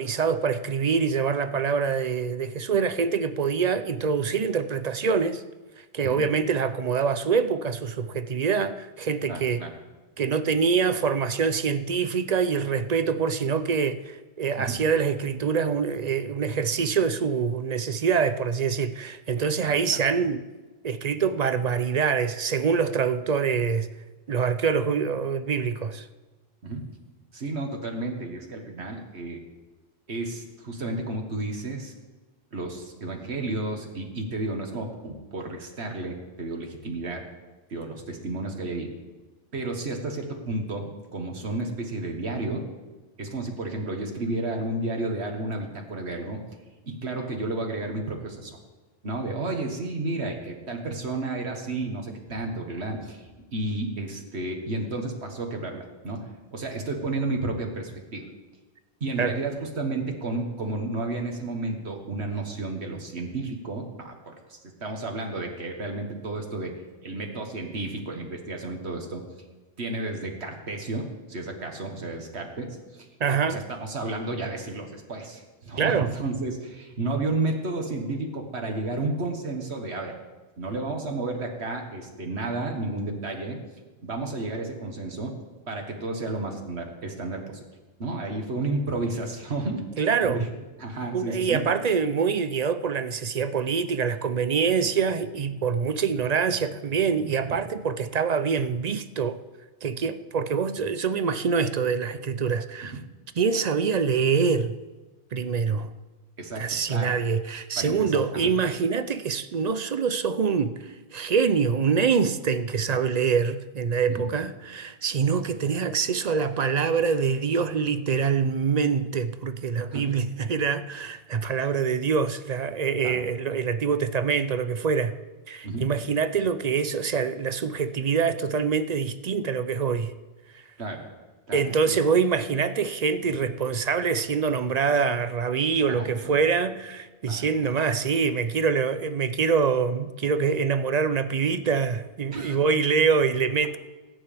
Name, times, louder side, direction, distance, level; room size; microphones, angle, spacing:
voice 1, 0.0-5.4 5.9-9.6 10.2-20.4 20.8-23.9 24.3-26.1 59.2-59.4 73.2-73.6 75.8-76.1 90.0-90.5 91.1-99.4 99.8-103.0 103.4-104.7 105.3-105.9 106.6-125.1 125.5-130.1 131.5-143.8, right 6 dB, 50° right, 0.5 m, -25 dB
voice 2, 9.3-9.7 14.6-14.8 19.6-20.0 26.6-26.8 27.3-29.4 30.1-31.9 32.5-37.2 37.7-38.9 39.5-42.6 43.2-46.4 46.9-48.6 49.0-58.3 59.0-66.7 67.0-69.2 69.8-73.1 73.5-80.2 80.6-83.6 84.0-85.3 85.7-87.6 88.0-89.8 90.2-90.5 90.8-91.6 102.9-103.0 106.4-107.1 107.8-108.2 114.1-114.3 119.9-120.1 123.0-123.2 125.6-125.9 130.8-131.1 131.5-132.0 133.3-133.5 135.9-136.1 137.3-137.8 142.3-142.6, right 2 dB, 85° right, 1.9 m, -32 dB
20.0 x 9.9 x 3.4 m
omnidirectional pair, 1.1 m